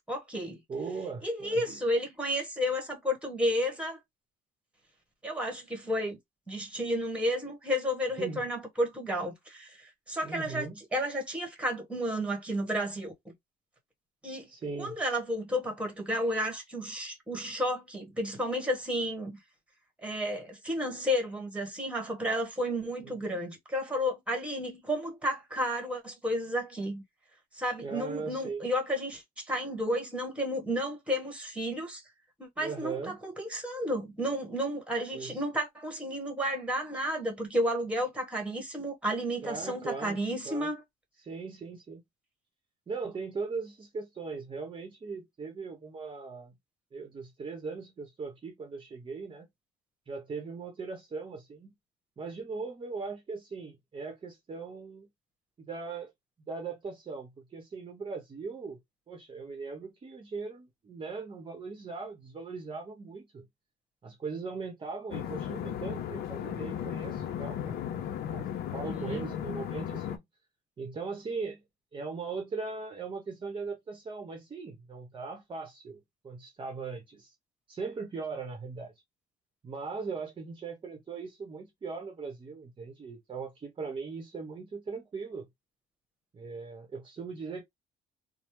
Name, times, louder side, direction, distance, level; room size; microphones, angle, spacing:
voice 1, 0.0-0.6 1.2-4.0 5.2-6.2 6.5-13.3 14.2-14.5 14.8-19.4 20.0-27.0 27.5-32.0 32.4-40.8 68.8-69.3, equal, 5° right, 1.3 m, -32 dB
voice 2, 0.7-1.8 8.2-8.5 10.2-10.8 14.5-14.9 23.0-23.1 27.8-28.7 32.6-33.2 35.1-35.4 39.4-40.2 40.4-40.7 41.2-42.0 42.9-46.5 46.9-49.5 50.1-51.7 52.2-55.1 55.6-56.1 56.5-58.8 59.1-63.5 64.0-68.4 68.7-70.2 70.8-71.6 71.9-77.3 77.7-78.9 79.6-85.5 86.3-87.6, right 4 dB, 30° right, 0.8 m, -39 dB
sound 1, 65.1-70.2, left 10 dB, 70° left, 0.5 m, -36 dB
3.1 x 2.0 x 2.9 m
cardioid pair, 110°, 17 cm